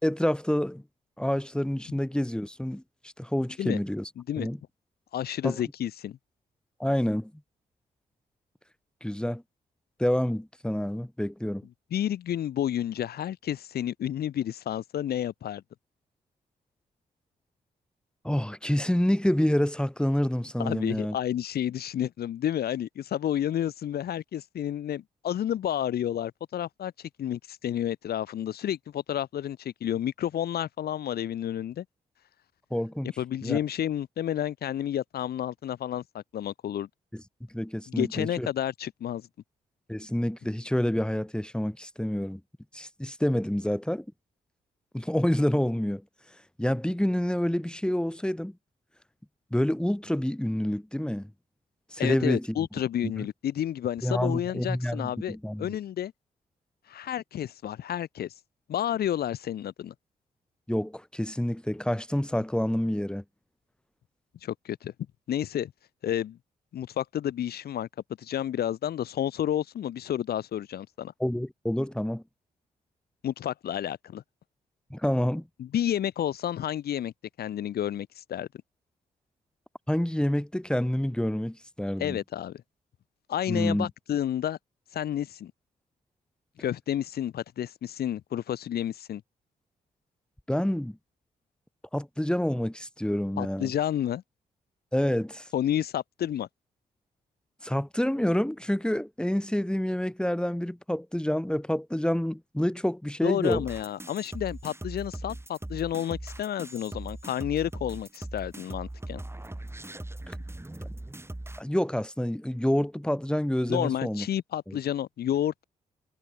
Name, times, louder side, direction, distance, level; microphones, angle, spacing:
voice 1, 0.0-0.8 1.2-2.8 3.2-4.1 4.4-4.6 5.4-5.6 6.8-7.3 9.0-9.4 10.0-11.6 18.2-21.2 32.7-33.1 33.4-33.6 37.1-37.2 37.5-38.5 39.9-42.4 42.7-44.1 44.9-46.0 46.6-48.5 49.5-51.3 51.9-52.5 53.2-53.3 54.0-55.8 60.7-63.2 71.2-72.2 74.9-75.5 79.9-82.2 83.5-83.9 90.5-91.0 91.9-93.7 94.9-95.5 97.6-103.6 110.8-110.9 111.6-114.3 114.7-114.8, equal, 5° left, 3.6 m, -28 dB
voice 2, 4.2-4.5 5.1-6.2 11.9-15.6 20.6-26.9 27.2-31.8 33.2-36.9 37.9-39.3 52.0-56.1 56.9-58.3 58.7-59.9 64.4-64.9 65.3-65.7 66.0-66.4 66.7-67.9 68.2-71.1 73.2-74.2 75.6-77.1 77.4-78.5 82.0-82.6 83.3-84.6 84.9-85.5 86.6-89.2 93.4-94.2 95.5-96.5 103.2-109.2 113.7-115.6, left 10 dB, 75° left, 2.4 m, -30 dB
sound 1, 103.4-111.6, right 1 dB, 15° right, 7.8 m, -40 dB
supercardioid pair, 50°, 16 cm